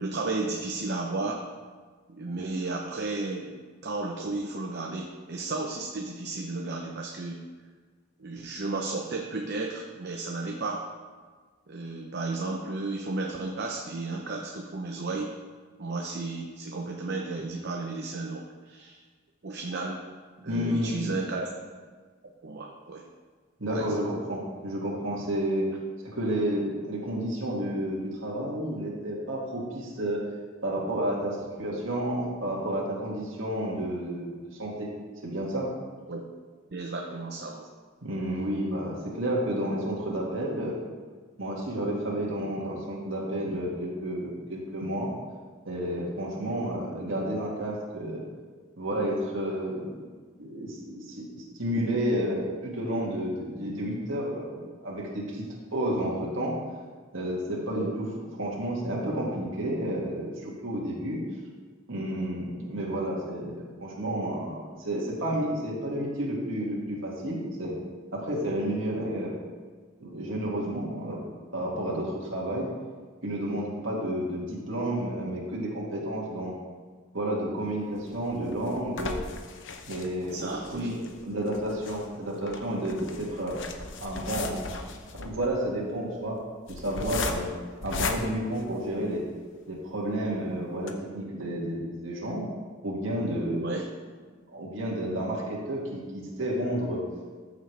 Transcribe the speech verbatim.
Le travail est difficile à avoir, mais après, quand on le trouve, il faut le garder. Et ça aussi, c'était difficile de le garder parce que je m'en sortais peut-être, mais ça n'allait pas. Euh, par exemple, il faut mettre un casque et un casque pour mes oreilles. Moi, c'est complètement interdit par les médecins. Donc, au final, mmh. euh, utiliser un casque pour moi. Ouais. D'accord, je comprends. Je comprends. C'est que les, les conditions du, du travail n'étaient pas propices euh, par rapport à ta situation, par rapport à ta condition de, de santé. C'est bien ça? Oui, c'est exactement ça. Mmh, oui, bah, c'est clair que dans les centres d'appel, moi aussi j'avais travaillé dans, dans un centre d'appel quelques, quelques mois, et franchement, euh, garder un casque, euh, voilà, être euh, stimulé euh, tout au long de, de, de huit heures, avec des petites pauses entre temps, euh, c'est pas du tout, franchement, c'est un peu compliqué, euh, surtout au début, mmh, mais voilà, franchement, c'est c'est pas, c'est pas le métier le plus, le plus facile. Après, c'est rémunéré euh, généreusement euh, par rapport à d'autres travails qui ne demandent pas de, de diplôme, mais que des compétences dans, voilà, de communication, de langue, et d'adaptation, d'adaptation et d'être euh, un bon. Voilà, ça dépend de soi, de savoir euh, un bon niveau pour gérer les, les problèmes euh, voilà, techniques des, des, des gens, ou bien de. Ouais. ou bien d'un marketeur qui, qui sait vendre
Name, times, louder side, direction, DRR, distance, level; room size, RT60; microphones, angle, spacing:
voice 1, 0.0-1.5 2.1-3.6 3.8-7.4 8.2-10.9 11.7-15.3 15.8-19.0 19.4-20.0 20.4-21.5 22.4-23.0 23.7-23.8 36.1-36.2 36.7-37.7 46.4-46.6 57.8-58.0 80.3-80.9 93.6-93.9, right 3 dB, 60° right, 1 dB, 0.8 m, -33 dB
voice 2, 20.5-21.2 23.6-25.7 26.0-30.2 30.6-34.9 35.2-35.7 38.0-40.8 41.4-45.1 45.7-48.2 48.8-49.9 50.4-55.4 55.7-56.5 57.1-58.1 58.4-61.2 61.9-67.7 68.1-69.4 70.0-71.2 71.5-72.7 73.2-76.5 77.1-79.2 79.9-83.6 84.0-84.6 85.2-86.4 86.7-87.5 87.8-89.2 89.7-92.4 92.8-93.7 94.5-97.0, right 1 dB, 80° right, -4 dB, 2.2 m, -31 dB
sound 1, 78.0-89.4 89.9-90.0 90.3-90.4 90.8-90.9, left 4 dB, 70° left, 0.9 m, -37 dB
14.0 x 7.4 x 3.4 m, 1.5 s
head